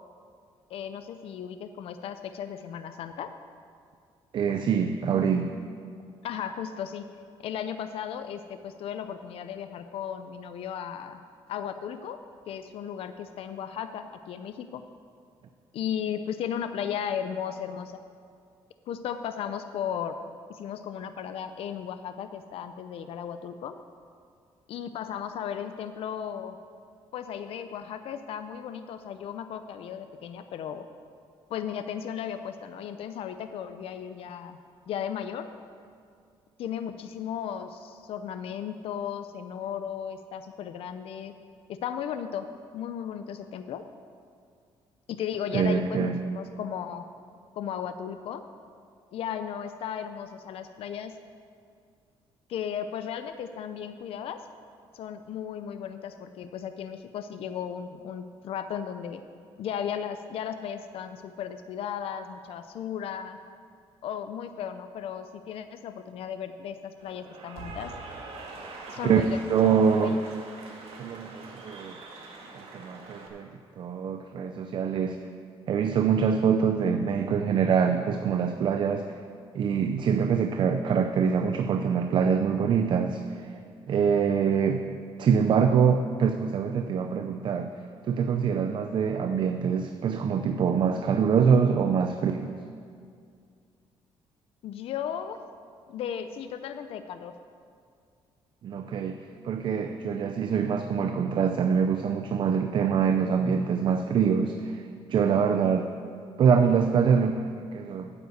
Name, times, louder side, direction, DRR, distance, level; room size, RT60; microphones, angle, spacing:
voice 1, 0.7-3.3 6.2-7.0 7.4-11.2 11.5-12.2 12.5-14.8 15.7-18.0 18.9-20.1 20.5-23.8 24.7-26.6 27.1-30.8 31.5-34.6 34.9-35.5 36.6-41.3 41.7-42.5 42.7-43.8 45.1-47.0 47.6-48.4 49.1-51.1 52.5-54.4 54.9-59.2 59.6-63.4 64.0-67.9 68.9-70.2 94.6-95.4 95.9-97.3, left 8 dB, 70° left, 9 dB, 0.5 m, -35 dB
voice 2, 4.3-5.6 45.5-46.2 69.0-70.2 71.0-71.9 72.5-73.5 73.8-75.2 75.7-79.0 79.5-83.5 83.9-84.8 85.2-87.7 88.0-92.6 98.6-104.8 105.1-105.9 106.4-108.1, right 6 dB, 50° right, 6 dB, 0.6 m, -24 dB
Cheering / Applause, 67.0-73.3, right 3 dB, 75° right, 1.9 m, -44 dB
9.5 x 8.1 x 7.9 m, 2.3 s
cardioid pair, 130°, 10 cm